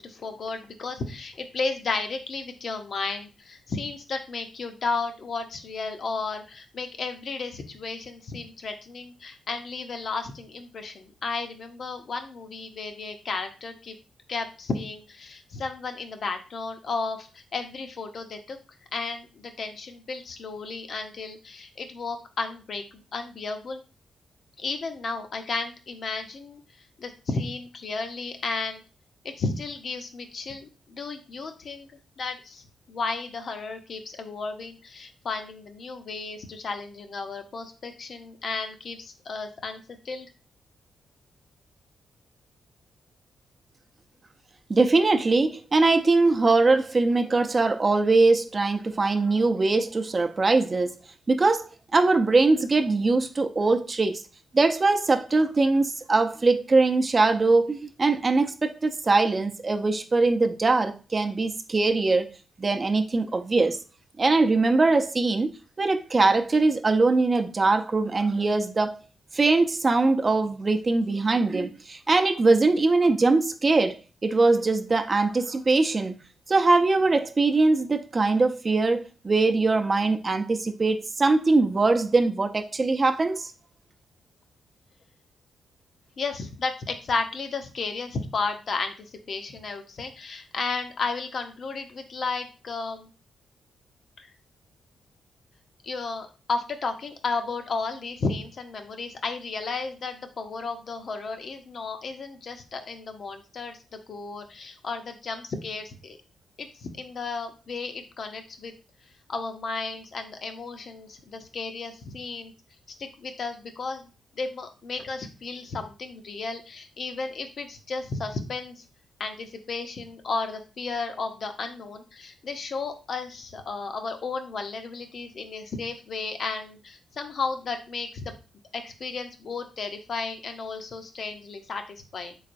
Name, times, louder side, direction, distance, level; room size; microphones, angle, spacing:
voice 1, 0.0-14.0 14.3-18.6 18.9-23.8 24.6-26.6 27.0-28.8 29.2-31.9 32.2-40.3 86.2-93.1 94.2-94.3 95.8-106.2 106.6-108.7 109.3-112.5 113.0-114.0 114.4-118.8 119.2-128.4 128.7-132.4, left 4 dB, 60° left, 0.6 m, -33 dB
voice 2, 44.7-51.0 51.3-54.2 54.5-62.3 62.6-63.8 64.2-65.5 65.8-68.9 69.3-76.1 76.5-83.5, right 3 dB, 35° right, 0.5 m, -22 dB
3.7 x 3.1 x 2.6 m
cardioid pair, 60°, 0 cm